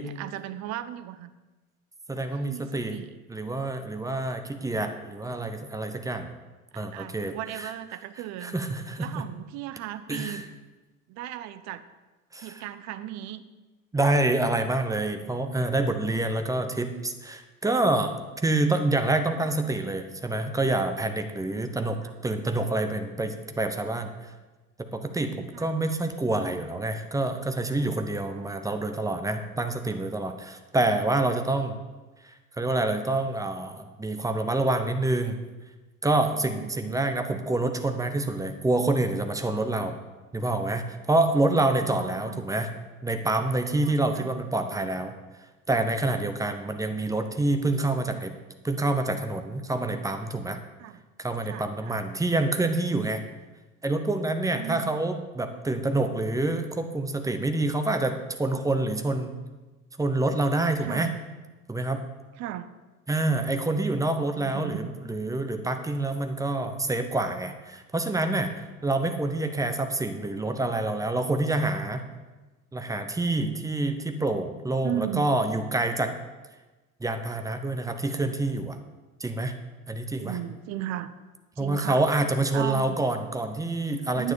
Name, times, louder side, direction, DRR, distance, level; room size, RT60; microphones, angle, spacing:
voice 1, 0.0-1.3 2.2-3.2 5.4-5.5 6.7-8.6 9.0-10.4 11.1-11.8 12.4-13.4 19.4-19.7 22.0-22.1 25.5-25.7 28.3-28.5 29.9-30.0 36.4-37.1 41.6-42.5 43.8-44.3 44.7-44.9 50.8-51.0 51.4-52.0 54.6-55.0 60.8-61.1 62.4-62.7 64.4-64.9 74.8-75.2 80.2-81.1 81.6-82.1 82.5-83.0 84.1-84.3, right 12 dB, 40° right, 13 dB, 0.8 m, -36 dB
voice 2, 2.1-3.0 3.3-6.3 6.7-7.7 8.4-9.2 10.1-10.4 12.3-12.6 13.9-18.1 18.4-24.3 24.9-31.8 32.2-35.4 36.0-40.0 40.3-42.7 43.0-45.1 45.7-48.3 48.6-50.6 51.2-53.2 53.8-59.3 60.0-61.1 61.7-62.1 63.1-68.5 68.8-72.0 72.7-76.1 77.0-78.8 79.2-79.5 79.9-80.4 81.6-84.3, right 2 dB, 10° right, 7 dB, 1.0 m, -27 dB
10.0 x 9.2 x 5.3 m, 1.2 s
figure-of-eight pair, 85°, 44 cm